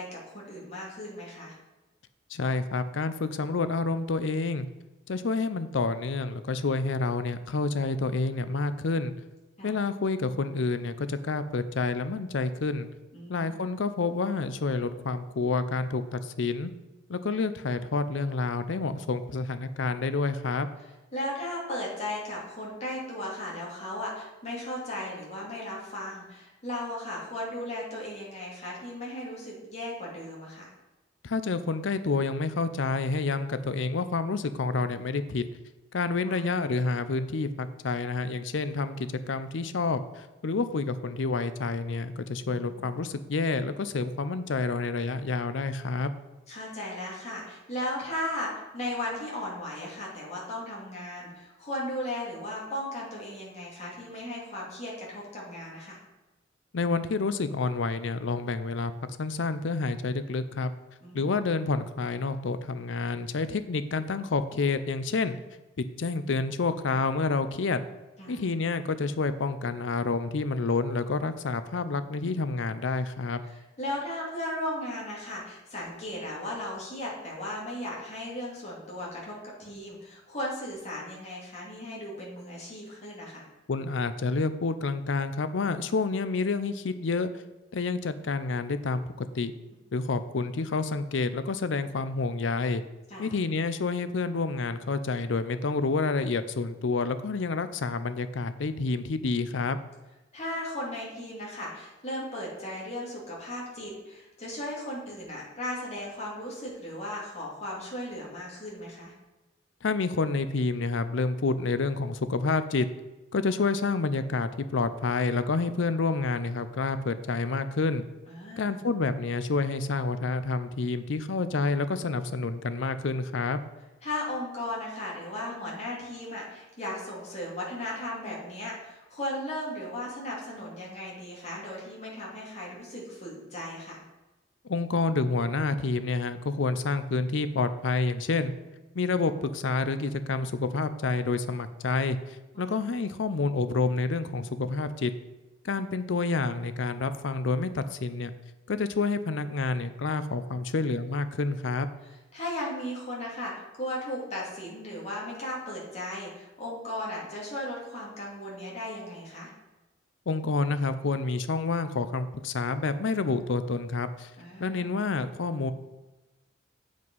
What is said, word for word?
กับคนอื่นมากขึ้นไหมคะใช่ครับการฝึกสำรวจอารมณ์ตัวเองจะช่วยให้มันต่อเนื่องแล้วก็ช่วยให้เราเนี่ยเข้าใจตัวเองเนี่ยมากขึ้นเวลาค่ะคุยกับคนอื่นเนี่ยก็จะกล้าเปิดใจและมั่นใจขึ้นอืหลายคนมก็พบว่าช่วยลดความกลัวการถูกตัดสินแล้วก็เลือกถ่ายทอดเรื่องราวได้เหมาะสมกับสถานการณ์ได้ด้วยครับ แล้วถ้าเปิดใจกับคนใกล้ตัวค่ะแล้วเขาอะไม่เข้าใจหรือว่าไม่รับฟังเราอะค่ะควรดูแลตัวเองยังไงคะที่ไม่ให้รู้สึกแย่กว่าเดิมอะค่ะถ้าเจอคนใกล้ตัวยังไม่เข้าใจให้ย้ำกับตัวเองว่าความรู้สึกของเราเนี่ยไม่ได้ผิดการเว้นระยะค่ะหรือหาพื้นที่พักใจนะฮะอย่างเช่นทำกิจกรรมที่ชอบหรือว่าคุยกับคนที่ไว้ใจเนี่ยก็จะช่วยลดความรู้สึกแย่แล้วก็เสริมความมั่นใจเราในระยะยาวได้ครับ เข้าใจแล้วค่ะแล้วถ้าในวันที่อ่อนไหวอะค่ะแต่ว่าต้องทำงานควรดูแลหรือว่าป้องกันตัวเองยังไงคะที่ไม่ให้ความเครียดกระทบกับงานนะคะในวันที่รู้สึกอ่อนไหวเนี่ยลองแบ่งเวลาพักสั้นๆเพื่อหายใจลึกๆครับหรือว่าเดินผ่อนคลายนอกโต๊ะทำงานใช้เทคนิคการตั้งขอบเขตอย่างเช่นปิดแจ้งเตือนชั่วคราวเมื่อเราเครียดวิธีค่ะ เนี้ยก็จะช่วยป้องกันอารมณ์ที่มันล้นแล้วก็รักษาภาพลักษณ์ในที่ทำงานได้ครับ แล้วถ้าเพื่อนร่วมงานนะคะสังเกตอะว่าเราเครียดแต่ว่าไม่อยากให้เรื่องส่วนตัวกระทบกับทีมควรสื่อสารยังไงคะที่ให้ดูเป็นมืออาชีพขึ้นนะคะคุณอาจจะเลือกพูดกลางๆครับว่าช่วงเนี้ยมีเรื่องให้คิดเยอะแต่ยังจัดการงานได้ตามปกติหรือขอบคุณที่เขาสังเกตแล้วก็แสดงความห่วงใยวิธีค่ะเนี้ยช่วยให้เพื่อนร่วมงานเข้าใจโดยไม่ต้องรู้รายละเอียดส่วนตัวแล้วก็ยังรักษาบรรยากาศได้ทีมที่ดีครับ ถ้าคนในทีมนะคะเริ่มเปิดใจเรื่องสุขภาพจิตจะช่วยคนอื่นอะกล้าแสดงความรู้สึกหรือว่าขอความช่วยเหลือมากขึ้นไหมคะถ้ามีคนในทีมเนะครับเริ่มพูดในเรื่องของสุขภาพจิตก็จะช่วยสร้างบรรยากาศที่ปลอดภัยแล้วก็ให้เพื่อนร่วมงานเนะครับกล้าเปิดใจมากขึ้นการพูดแบบเนี้ยช่วยให้สร้างวัฒนธรรมทีมที่เข้าใจแล้วก็สนับสนุนกันมากขึ้นครับ ถ้าองค์กรนะคะหรือว่าหัวหน้าทีมอะอยากส่งเสริมวัฒนธรรมแบบเนี้ยควรเริ่มหรือว่าสนับสนุนยังไงดีคะโดยที่ไม่ทำให้ใครรู้สึกฝืนใจค่ะองค์กรหรือหัวหน้าทีมเนี่ยฮะก็ควรสร้างพื้นที่ปลอดภัยอย่างเช่นมีระบบปรึกษาหรือกิจกรรมสุขภาพใจโดยสมัครใจแล้วก็ให้ข้อมูลอบรมในเรื่องของสุขภาพจิตการเป็นตัวอย่างในการรับฟังโดยไม่ตัดสินเนี่ยก็จะช่วยให้พนักงานเนี่ยกล้าขอความช่วยเหลือมากขึ้นครับ ถ้ายังมีคนนะคะกลัวถูกตัดสินหรือว่าไม่กล้าเปิดใจองค์กรอะจะช่วยลดความกังวลเนี้ยได้ยังไงคะองค์กรนะครับควรมีช่องว่างขอคำปรึกษาแบบไม่ระบุตัวตนครับและอาเน้นว่าข้อมูล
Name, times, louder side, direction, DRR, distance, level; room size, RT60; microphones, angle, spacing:
voice 1, 0.0-1.6 9.6-9.7 13.1-13.7 21.1-30.7 36.2-36.4 46.5-56.0 61.0-61.5 68.2-68.4 73.4-83.5 93.1-93.3 100.3-109.1 118.3-118.8 124.0-134.0 152.3-159.5 164.4-164.9, left 1 dB, 35° left, -4 dB, 2.5 m, -36 dB
voice 2, 2.3-4.7 5.1-9.1 9.6-12.9 13.3-16.7 17.1-20.7 31.2-35.4 35.9-46.1 56.7-58.9 59.2-60.7 61.1-65.4 66.0-67.8 68.3-73.4 83.7-87.3 87.7-89.5 89.9-92.8 93.2-99.8 109.8-112.9 113.3-118.0 118.6-123.6 134.7-138.5 138.9-145.1 145.6-148.3 148.7-151.9 160.3-164.3 164.6-165.7, left 3 dB, 75° left, 12 dB, 0.5 m, -28 dB
8.1 x 5.1 x 5.4 m, 1.1 s
head